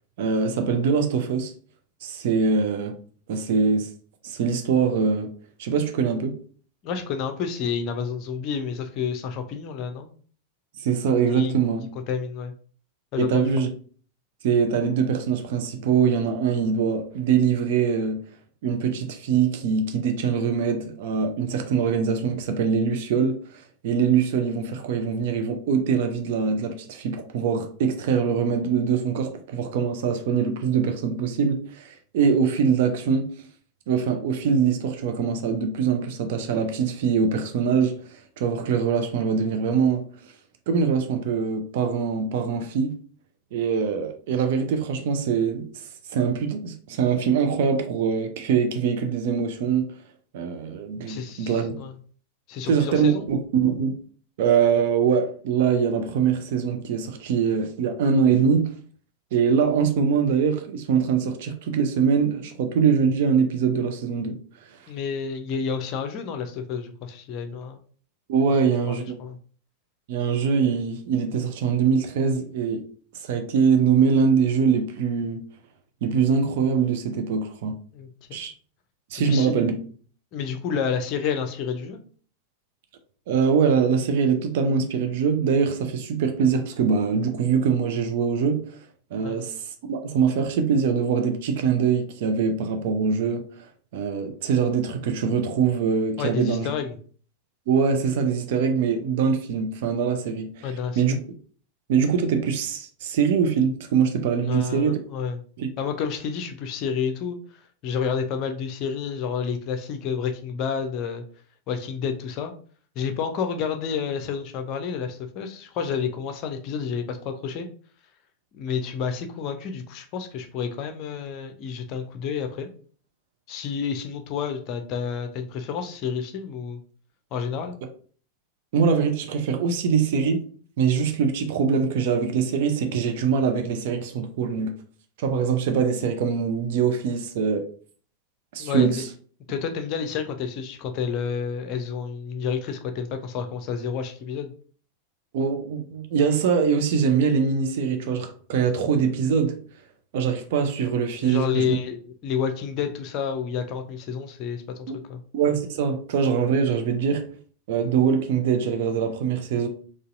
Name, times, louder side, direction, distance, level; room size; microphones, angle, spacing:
voice 1, 0.2-1.5 2.0-2.9 3.3-3.9 4.2-5.3 5.6-6.3 10.8-11.9 13.2-13.7 14.4-18.2 18.6-23.4 23.8-33.3 33.9-38.0 38.4-40.1 40.7-42.9 43.5-45.7 46.1-50.0 50.3-51.7 52.7-54.0 54.4-58.7 59.3-64.3 68.3-69.2 70.1-72.8 73.3-75.4 76.0-77.7 78.3-78.5 79.1-79.7 83.3-88.6 89.1-89.5 89.9-93.5 93.9-96.7 97.7-100.7 101.0-101.2 101.9-105.0 105.6-105.7 128.7-130.4 130.8-134.7 135.2-137.6 138.5-139.1 145.3-149.6 150.1-151.8 155.3-157.3 157.7-159.7, right 6 dB, 50° right, 0.6 m, -23 dB
voice 2, 6.8-10.1 11.3-11.6 12.1-12.5 13.1-13.5 51.1-51.9 52.5-53.3 64.9-67.8 68.9-69.4 77.9-78.4 79.2-79.8 80.3-82.0 89.2-89.4 96.2-97.0 100.6-101.0 104.4-105.4 105.8-107.4 107.8-111.2 111.7-112.5 113.0-117.7 118.5-122.7 123.5-126.8 127.3-127.8 138.6-139.1 139.5-144.5 151.2-154.6 155.1-155.2, left 6 dB, 40° left, 0.6 m, -29 dB
3.9 x 2.5 x 2.5 m
figure-of-eight pair, 90°, 0 cm